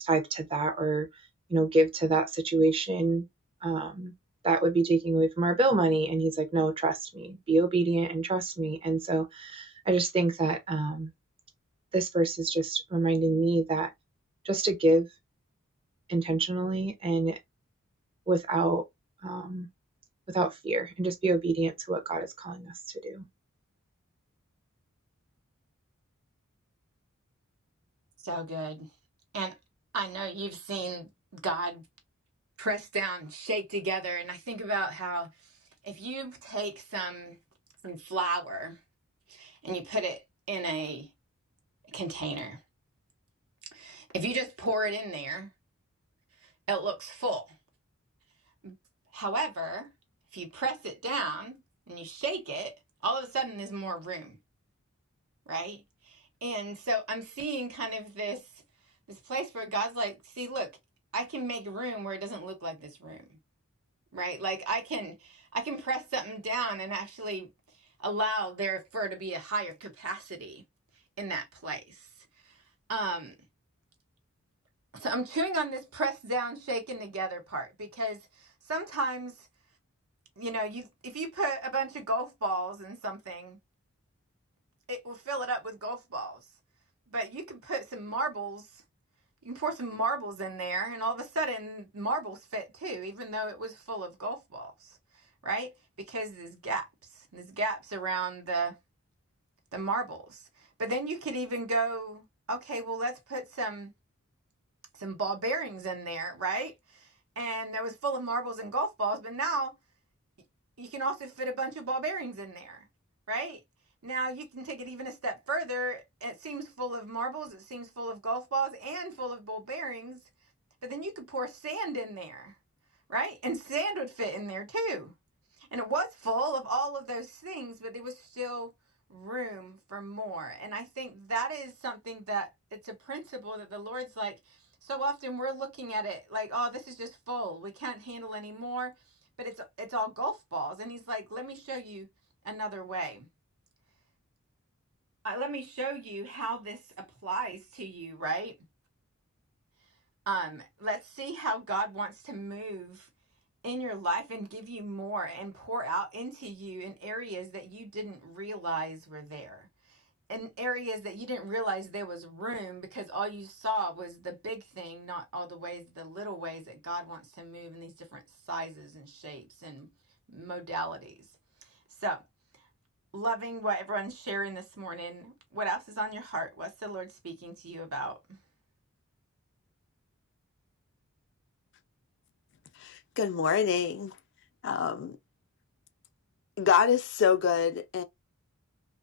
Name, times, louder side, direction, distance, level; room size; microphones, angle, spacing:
voice 1, 0.0-1.1 1.5-3.3 3.6-4.1 4.4-11.1 11.9-13.9 14.4-15.1 16.1-17.4 18.3-18.8 19.2-19.7 20.3-22.7 23.0-23.3, right 2 dB, 25° right, 0.4 m, -27 dB
voice 2, 28.2-28.9 29.3-29.5 29.9-31.8 32.6-35.3 35.8-37.4 37.8-38.8 39.3-41.1 41.9-42.6 43.7-45.5 46.7-47.4 48.6-48.8 49.1-49.9 50.3-51.6 51.9-52.7 53.0-54.4 55.5-55.8 56.1-58.4 59.1-60.7 61.1-63.2 64.1-67.5 68.0-70.6 71.2-72.0 72.9-73.4 74.9-78.2 78.7-79.4 80.4-83.6 84.9-86.4 87.1-88.7 89.4-94.9 95.4-95.7 96.1-96.9 97.3-98.8 99.7-100.4 100.8-103.9 105.0-106.7 107.4-109.8 110.8-112.9 113.3-113.6 114.0-120.2 120.8-122.5 123.1-125.1 125.7-128.7 129.1-134.4 134.8-138.9 139.4-142.1 142.4-143.3 145.2-148.5 150.3-153.1 153.6-159.7 160.3-168.2 168.5-169.9 170.3-171.1 172.0-172.2 173.1-178.4, right 2 dB, 85° right, 0.8 m, -34 dB
voice 3, 182.8-184.1 184.6-185.2 186.6-188.0, left 7 dB, 55° left, 0.3 m, -26 dB
2.7 x 2.2 x 2.4 m
head